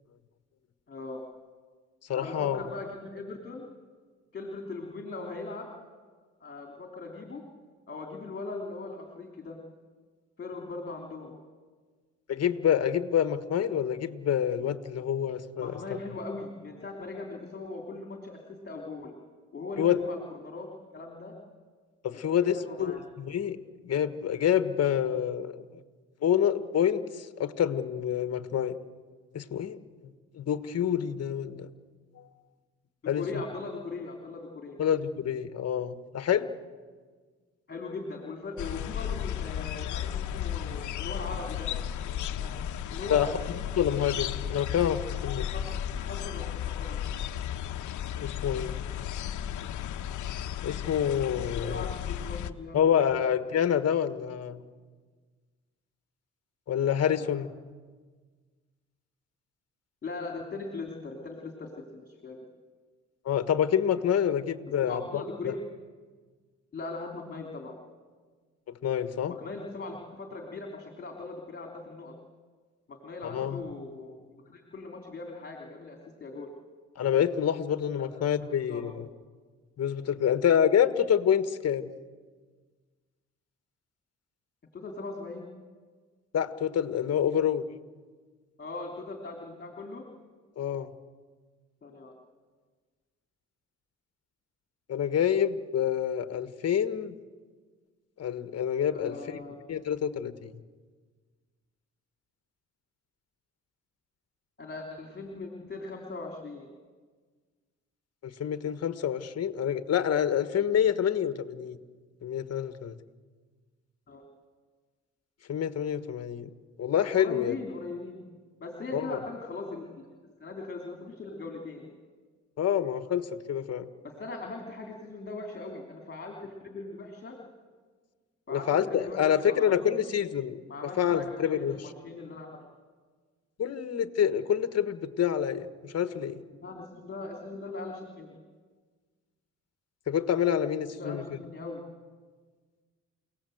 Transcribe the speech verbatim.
اه. بفكر صراحة. بقى كيلفن ايفرتون. كيلفرت المبيد لو هيلعب، آه بفكر اجيبه، او اجيب الولد اللي هو الافريقي ده، فيرود برضو عندهم. أجيب أجيب ماكنايل ولا أجيب الواد اللي هو اسمه ماكنايل استنى. حلو قوي، من ساعه ما رجع من الاصابه هو كل ماتش اسيست او جول، وهو في اللي واد بيرفع الكورنرات والكلام ده. طب في واد الدنيا اسمه حلوه معاه. اسمه إيه جاب جاب آه، بونا بوينتس أكتر من ماكنايل. اسمه إيه؟ دوكيوري ده ولا ديكوري، أليسون؟ عبد الله ديكوري، عبد الله ديكوري. ولا دوكوري اه ده حلو. حلو جدا. والفرق، وفي برضو ال- مش عارف اسمه، اللي هو العربي ده، اللي ده خط هو نص ولا مهاجم؟ أنا بتكلم عن خط النص. خط خط النص خط النص اسمه إيه؟ اسمه اللي بيلعب في السيتي برضه بيعمل هو كويس. جانا ده ولا ولا هاريسون؟ لا لا، ده التاني في ليستر، التاني في ليستر سيتي، مش فاكر. اه طب اجيب ماكنايل ولا اجيب بس هو عبد عبد الله الله ده؟ ديكوري. لا لا، هات ماكنايل طبعا. ماكنايل صح؟ ماكنايل مصاب على فكره فتره كبيره، فعشان كده عبد الله ديكوري عدى في النقط. ماكنايل عنده، اه ماكنايل كل ماتش بيعمل حاجه، بيعمل اسيست يا جول. انا بقيت ملاحظ برضو ان ماكنايل بي... اه. بيظبط ال- انت جايب توتال بوينتس كام؟ التوتال سبعة وسبعين. لا توتال اللي هو اوفرول. اه، التوتال بتاعت البتاع كله. اه ثانيه واحده. انا جايب آه ألفين. ال- انا جايب آه، ألفين ومية وتلاتة وتلاتين. انا ألفين ومئتين وخمسة وعشرين. ألفين ومئتين وخمسة وعشرين انا ج... لا انا ألفين ومية وتمانية وتمانين. مية وتلاتة وتلاتين. اه. ألفين ومية وتمانية وتمانين والله حلو يعني. قريبين قريبين. بس هي كده اه اعتقد خلاص ال- ال- السنه دي خلصت، ما فيش غير جولتين. اه ما خلصت كده فعلا. بس انا عملت حاجه السيزون ده وحشه قوي، انا فعلت تريبل وحشه، انا فقعدت فعلت تقريبا على فكرة انا اسبوعين كل سيزون ما عملتش بفعل حاجه تريبل غير وش. الماتشين اللي انا عملتهم. كل ت... كل تريبل بتضيع عليا مش عارف ليه. لا، انا السيزون ده السيزون ده اللي قلشت مني. انت كنت عاملها على مين السيزون اللي قلشت فات؟ مني قوي.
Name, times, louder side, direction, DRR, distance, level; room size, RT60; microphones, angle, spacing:
voice 1, 0.9-1.2 2.1-3.7 4.3-5.7 6.4-7.4 7.9-9.6 10.4-11.3 15.6-19.1 19.5-20.7 20.9-21.4 22.3-23.0 33.0-34.8 37.7-41.7 42.4-42.6 42.9-43.4 45.5-45.7 46.0-47.0 51.5-53.2 57.2-57.5 60.0-62.4 64.8-65.6 66.7-67.8 69.3-72.2 72.9-76.5 78.0-78.1 78.4-78.9 84.7-85.5 88.6-90.1 91.8-92.1 98.9-99.6 104.6-106.7 114.1-114.2 117.2-118.2 118.6-121.9 124.0-127.4 128.5-129.2 129.5-130.0 130.7-132.5 136.6-138.3 140.8-141.8, left 3 dB, 35° left, 2 dB, 3.1 m, -40 dB
voice 2, 2.1-2.6 12.3-16.0 19.8-20.1 22.0-23.6 23.8-25.6 26.2-28.7 29.3-31.7 32.2-32.3 33.1-33.4 34.8-36.5 43.1-43.3 43.8-45.5 48.2-48.8 50.6-51.9 52.7-54.6 56.7-57.5 63.2-65.5 68.8-69.3 73.3-73.6 77.0-79.1 79.8-81.9 86.3-87.6 90.6-90.9 94.9-97.1 98.2-99.4 99.7-100.5 108.2-111.8 112.2-112.9 115.5-116.5 116.8-117.5 118.9-119.2 122.6-123.9 128.5-131.9 133.6-136.4 140.1-141.2, left 9 dB, 55° left, 10 dB, 1.5 m, -27 dB
sound 1, 38.6-52.5, left 10 dB, 75° left, 1.1 m, -34 dB
28.5 x 18.0 x 7.9 m, 1.5 s
cardioid pair, 90°, 30 cm